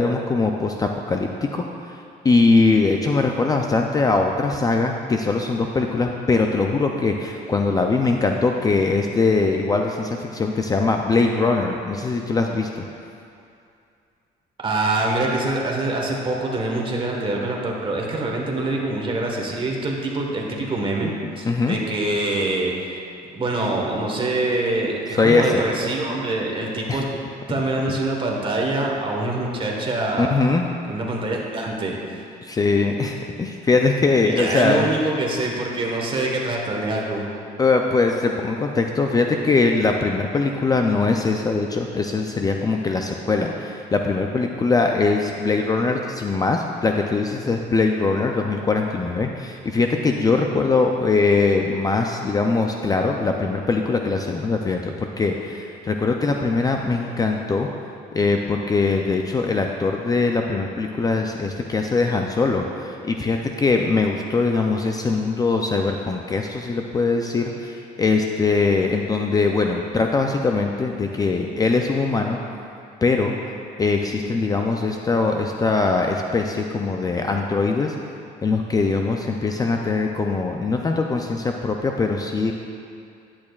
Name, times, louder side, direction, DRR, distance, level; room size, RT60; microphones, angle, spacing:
voice 1, 0.0-2.0 2.2-12.8 21.4-21.8 25.2-25.6 26.9-27.0 27.5-27.6 27.9-28.0 30.2-30.6 32.4-34.9 37.6-57.7 58.1-72.4 73.0-73.3 73.8-77.9 78.4-82.5, left 3 dB, 20° left, 2 dB, 0.4 m, -21 dB
voice 2, 14.6-23.0 23.3-27.0 27.5-30.4 30.9-31.9 34.2-37.2, right 2 dB, 30° right, -1 dB, 1.4 m, -25 dB
10.5 x 8.6 x 2.4 m, 2.5 s
cardioid pair, 110°, 17 cm